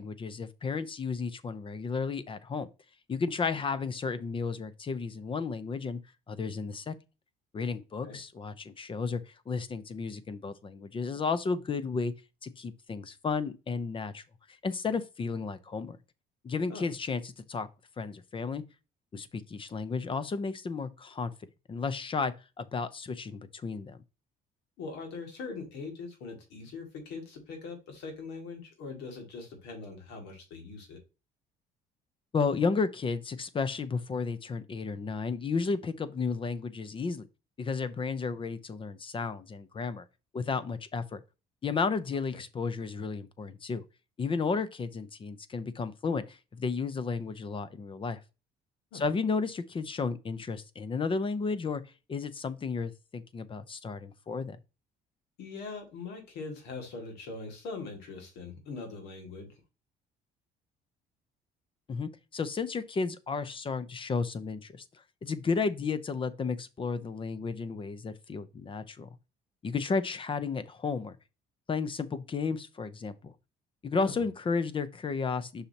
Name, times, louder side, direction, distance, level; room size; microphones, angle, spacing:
voice 1, 0.0-2.7 3.1-6.0 6.3-6.9 7.5-12.1 12.4-14.2 14.6-16.0 16.4-17.7 18.0-18.6 19.1-21.3 21.7-24.0 32.3-37.3 37.6-40.0 40.3-41.2 41.6-43.8 44.2-48.2 48.9-51.8 52.1-54.6 61.9-64.8 65.2-69.1 69.6-71.2 71.7-73.3 73.8-75.7, left 4 dB, 30° left, 0.8 m, -33 dB
voice 2, 24.8-31.0 48.9-49.0 55.4-59.6 74.0-74.3, left 4 dB, 90° left, 2.4 m, -42 dB
6.9 x 5.7 x 2.9 m
cardioid pair, 110°, 17 cm